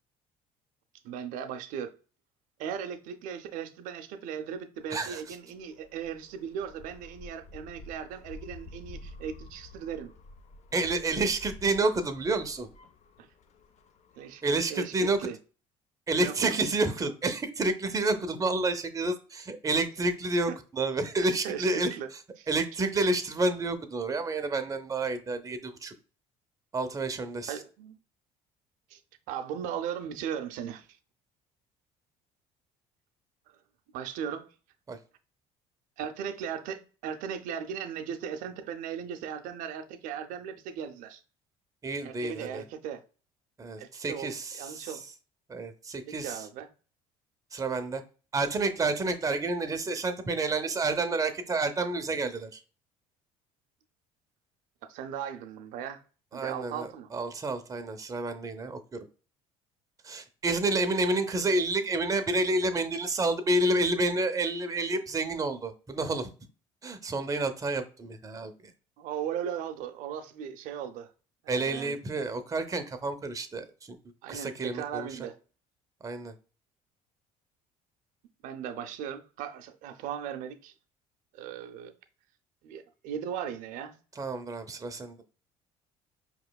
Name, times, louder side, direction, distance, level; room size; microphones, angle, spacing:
voice 1, 1.0-2.0 2.6-10.1 13.2-13.3 14.2-14.4 14.7-15.4 16.2-16.6 20.5-20.6 21.4-22.1 22.4-22.5 27.5-28.0 28.9-29.0 29.3-30.9 33.9-34.5 36.0-41.2 42.0-43.0 43.8-45.0 46.1-46.7 54.9-56.0 56.3-57.1 69.0-71.1 71.4-72.0 74.2-75.4 78.4-80.7 81.3-81.9 82.6-83.9, right 8 dB, 75° right, 0.5 m, -37 dB
sound 1, 4.8-14.8, left 2 dB, 55° left, 0.5 m, -50 dB
voice 2, 4.9-5.4 10.7-12.7 14.4-15.2 16.1-22.0 22.5-25.9 26.7-27.6 34.9-35.0 41.8-42.6 43.6-45.0 45.5-46.4 47.5-48.0 48.3-52.6 56.3-59.1 60.0-66.3 66.8-68.7 71.5-74.0 74.3-75.2 76.0-76.3 84.2-85.2, right 2 dB, 25° right, 0.6 m, -29 dB
4.8 x 3.0 x 2.2 m
supercardioid pair, 90°, 14 cm